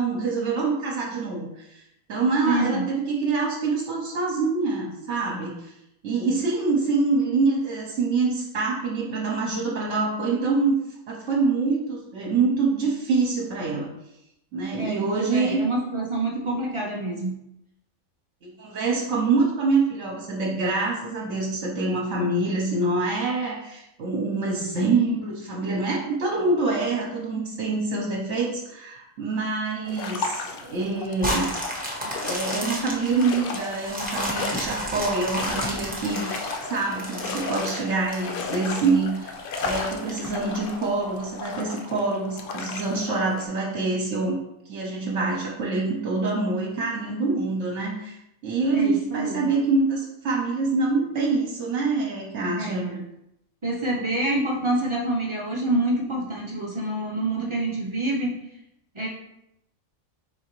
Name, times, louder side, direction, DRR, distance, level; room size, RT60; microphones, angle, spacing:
voice 1, 0.0-1.8 2.1-5.7 6.0-10.8 11.1-13.9 14.5-15.6 18.4-31.5 32.2-39.4 39.6-44.4 44.7-48.2 48.4-52.9, right 3 dB, 65° right, -2 dB, 1.1 m, -25 dB
voice 2, 2.5-2.9 14.8-17.4 48.7-49.5 52.6-53.0 53.6-58.4 58.9-59.1, right 1 dB, 45° right, -3 dB, 0.4 m, -27 dB
sound 1, 29.9-43.5, left 4 dB, 75° left, 0.5 m, -35 dB
sound 2, 31.2-38.5 39.0-39.1 39.5-40.8 41.4-41.5, equal, 5° right, 0.9 m, -32 dB
4.7 x 3.8 x 3.0 m, 0.83 s
omnidirectional pair, 1.5 m